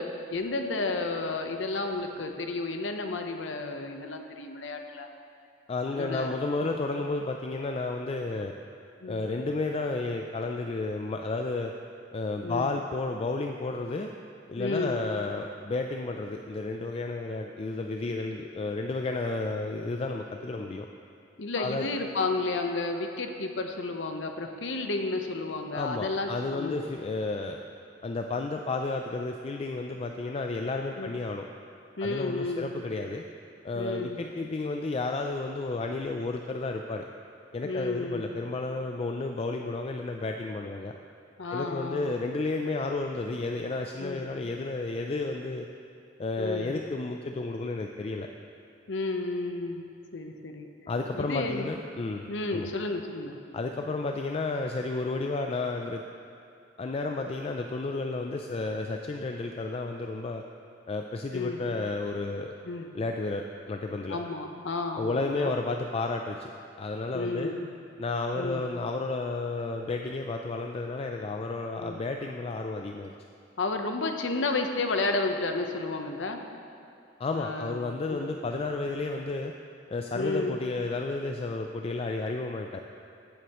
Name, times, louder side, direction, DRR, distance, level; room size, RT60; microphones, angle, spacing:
voice 1, 0.0-5.1 5.9-6.3 6.6-6.7 9.0-9.3 12.4-12.7 14.6-15.0 21.4-26.8 31.0-31.1 32.0-32.7 33.7-34.2 37.6-38.3 41.4-42.1 44.0-44.2 46.4-46.8 48.9-49.9 50.1-50.7 51.1-51.7 52.3-53.4 61.3-61.6 62.6-62.9 64.1-65.5 67.1-67.6 68.4-68.6 71.8-72.0 73.6-76.4 77.3-77.7 78.1-78.2 80.1-80.6, left 3 dB, 80° left, 5 dB, 0.8 m, -32 dB
voice 2, 5.7-8.5 9.1-11.7 12.1-14.1 14.5-20.9 21.6-21.8 25.7-27.6 28.0-31.4 32.0-33.2 33.6-37.1 37.5-41.0 41.5-45.7 46.2-48.3 50.9-52.7 53.5-56.0 56.8-60.4 60.9-62.5 62.9-64.2 65.0-66.5 66.8-67.5 68.0-73.1 77.2-79.5 79.9-82.8, left 3 dB, 35° left, 3 dB, 0.3 m, -32 dB
15.0 x 8.0 x 3.0 m, 2.6 s
head